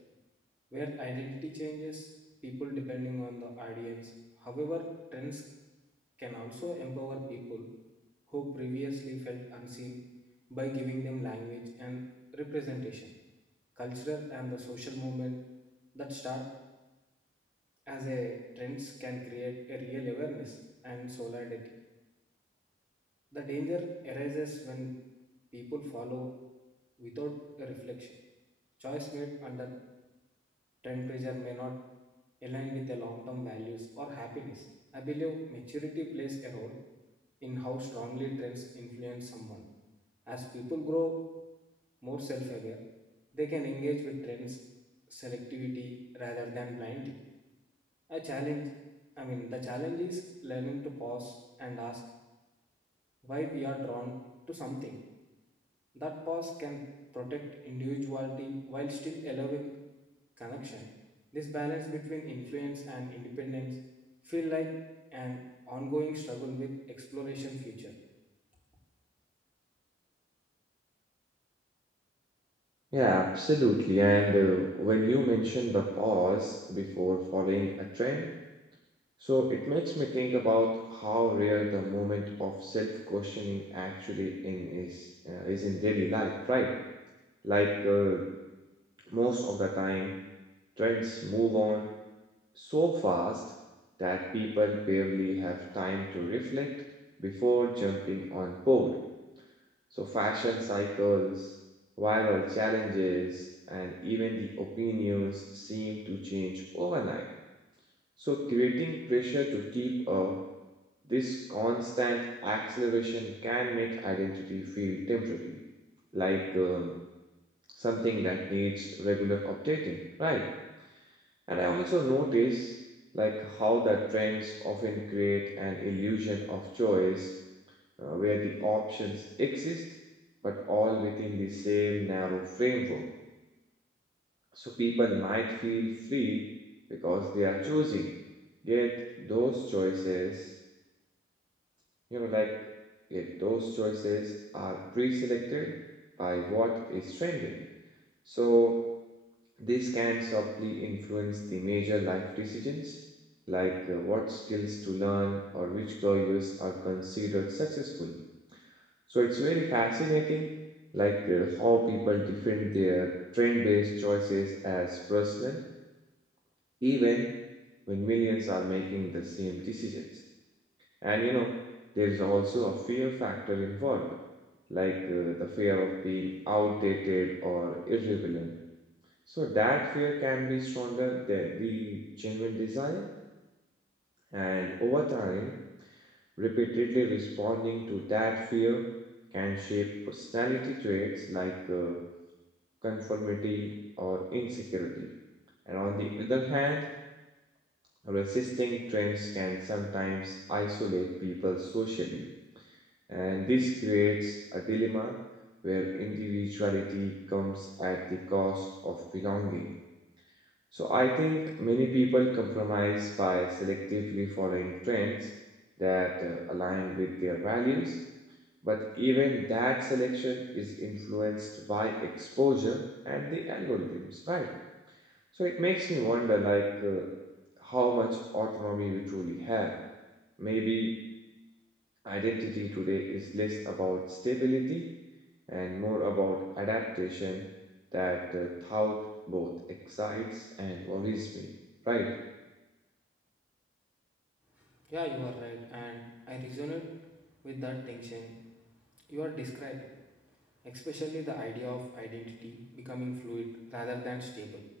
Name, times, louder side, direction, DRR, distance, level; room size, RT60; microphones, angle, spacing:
voice 1, 0.7-2.1 2.4-4.1 4.4-4.8 5.1-5.4 6.2-7.7 8.3-10.0 10.5-12.0 12.3-13.1 13.8-15.4 15.9-16.4 17.9-20.6 20.8-21.6 23.3-24.9 25.5-26.3 27.0-28.1 28.8-29.7 30.8-31.7 32.4-34.6 34.9-36.7 37.4-39.6 40.3-41.1 42.0-42.8 43.3-44.6 45.1-47.2 48.1-48.7 49.2-52.0 53.2-54.1 54.5-55.0 55.9-56.8 57.1-59.7 60.4-60.9 61.3-63.8 64.2-64.7 65.1-65.4 65.7-67.9 244.9-246.0 246.3-246.8 247.4-248.3 249.1-249.9 250.6-254.6, equal, 10° right, -3 dB, 4.0 m, -38 dB
voice 2, 72.9-78.3 79.2-86.8 87.4-88.3 89.1-90.2 90.8-91.9 92.5-93.4 94.0-96.7 97.2-99.0 99.9-101.5 102.0-107.3 108.2-110.4 111.1-115.6 116.1-117.0 117.7-120.5 121.5-122.7 123.1-127.3 128.0-129.8 130.4-133.1 134.5-136.5 136.9-138.1 138.6-140.5 142.1-142.6 143.1-145.8 146.2-147.6 148.3-148.9 149.6-153.0 153.5-158.2 158.5-158.6 159.1-160.5 160.9-165.6 166.8-167.3 167.9-170.2 171.0-171.5 171.9-174.2 174.7-178.5 179.3-183.1 184.3-185.6 186.4-188.9 189.3-192.0 192.8-195.1 195.7-196.9 198.0-202.3 203.1-205.2 205.6-209.7 210.7-215.3 215.8-218.0 218.6-224.5 225.3-227.1 227.6-229.7 230.4-231.0 232.0-234.9 235.5-237.4 237.9-239.0 239.3-241.5 241.8-242.2, equal, 25° right, 0 dB, 1.4 m, -30 dB
19.5 x 8.9 x 8.4 m, 1.1 s
head